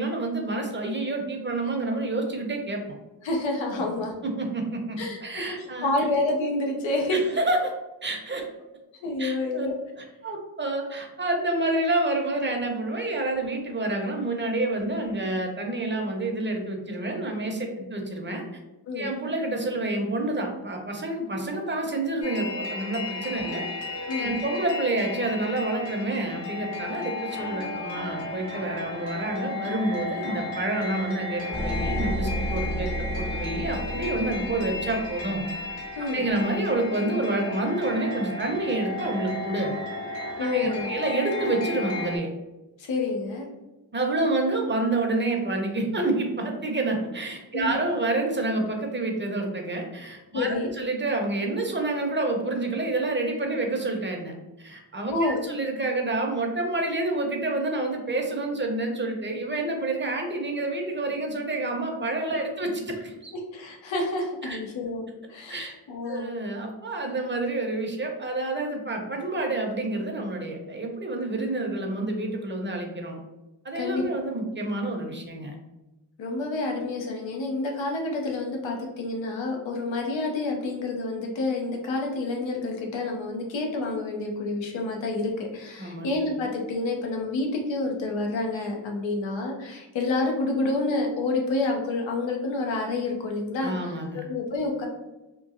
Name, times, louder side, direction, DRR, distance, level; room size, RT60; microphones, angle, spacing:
voice 1, 0.0-2.8 4.2-5.9 7.1-7.7 8.0-8.4 9.2-9.7 10.0-18.4 18.9-23.7 24.2-35.4 36.0-39.7 40.4-42.3 43.9-63.3 64.4-64.6 65.5-65.8 66.1-73.2 73.6-75.6 85.8-86.1 93.6-94.3, right 2 dB, 25° right, 2 dB, 0.7 m, -28 dB
voice 2, 3.2-4.1 5.0-7.2 9.0-9.7 18.9-19.1 24.1-24.4 36.0-36.3 40.4-40.9 42.8-43.5 47.5-47.8 50.3-50.7 55.1-55.4 63.5-66.3 73.7-74.0 76.2-94.9, left 2 dB, 85° left, 1 dB, 0.7 m, -28 dB
sound 1, 22.2-42.2, left 3 dB, 65° left, 1.2 m, -34 dB
sound 2, 31.5-36.3, equal, 5° left, 0.3 m, -32 dB
3.0 x 2.2 x 2.6 m, 1.0 s
supercardioid pair, 40°, 45 cm